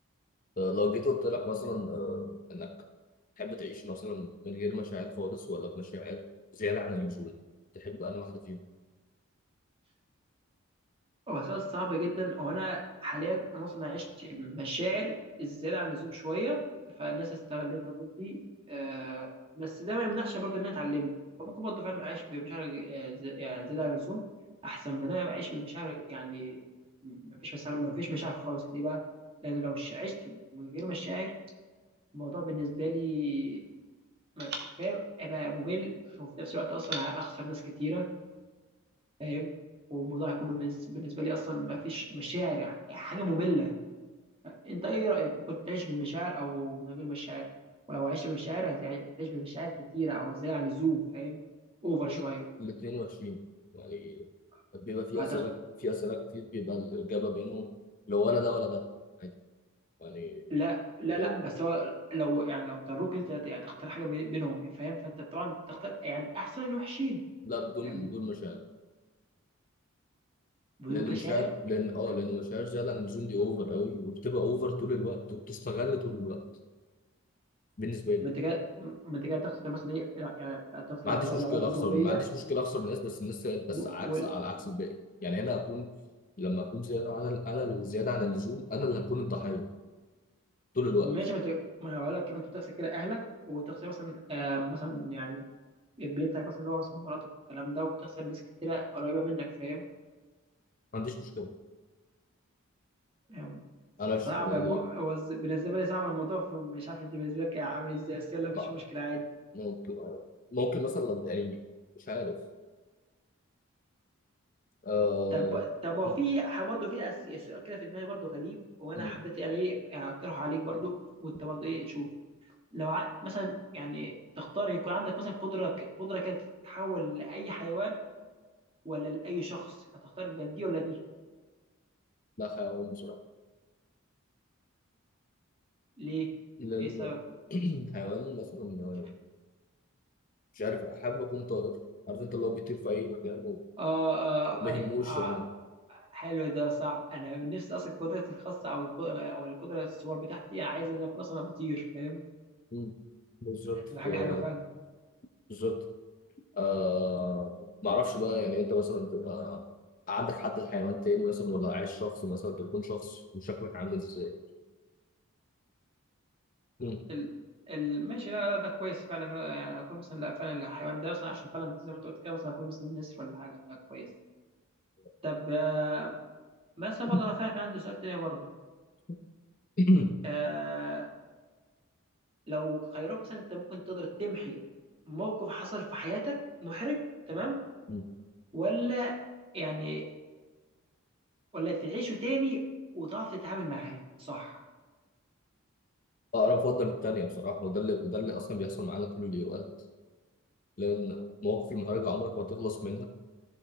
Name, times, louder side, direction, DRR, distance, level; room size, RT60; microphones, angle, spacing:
voice 1, 0.6-2.7 3.4-6.2 6.6-7.3 7.7-8.6 52.6-53.4 53.7-54.2 54.7-55.5 55.8-57.7 58.1-58.9 59.2-59.3 60.0-60.5 61.2-61.4 67.5-68.6 70.9-76.4 77.8-78.3 81.0-84.9 85.2-85.9 86.4-89.7 90.7-91.1 100.9-101.5 104.0-104.9 108.6-108.7 109.5-110.2 110.5-111.6 112.1-112.4 114.8-115.6 119.0-119.2 132.4-133.2 136.6-137.1 137.5-139.1 140.6-141.8 142.1-143.6 144.6-145.5 152.7-152.9 153.4-154.5 155.5-155.8 156.6-159.7 160.1-164.4 166.8-167.0 177.1-177.2 179.8-180.2 187.9-188.1 196.3-199.7 200.8-203.1, left 2 dB, 40° left, 4 dB, 0.7 m, -32 dB
voice 2, 11.3-16.7 17.0-18.4 18.7-21.1 21.4-24.2 24.6-26.6 27.0-29.0 29.4-31.3 32.1-33.6 34.4-34.5 34.8-38.1 39.2-39.5 39.9-43.7 44.4-47.5 47.9-51.4 51.8-52.4 55.1-55.4 60.5-67.2 67.8-68.1 70.8-71.5 78.2-82.2 83.7-84.3 91.0-95.4 96.0-99.8 103.3-103.7 104.3-109.2 115.3-121.0 121.2-122.1 122.7-128.0 128.9-129.8 130.2-131.0 136.0-136.3 136.8-137.2 143.8-145.4 145.9-152.2 153.9-154.7 167.1-167.3 167.7-174.1 175.2-176.1 176.8-178.5 180.2-181.1 182.5-184.6 185.1-187.6 188.5-189.2 189.5-190.1 191.5-192.6 192.9-194.6, right 1 dB, 25° right, -2 dB, 1.8 m, -34 dB
sound 1, 32.6-33.8 34.4-36.0 36.8-38.4, right 3 dB, 45° right, 1.3 m, -45 dB
14.0 x 7.2 x 3.3 m, 1.3 s
head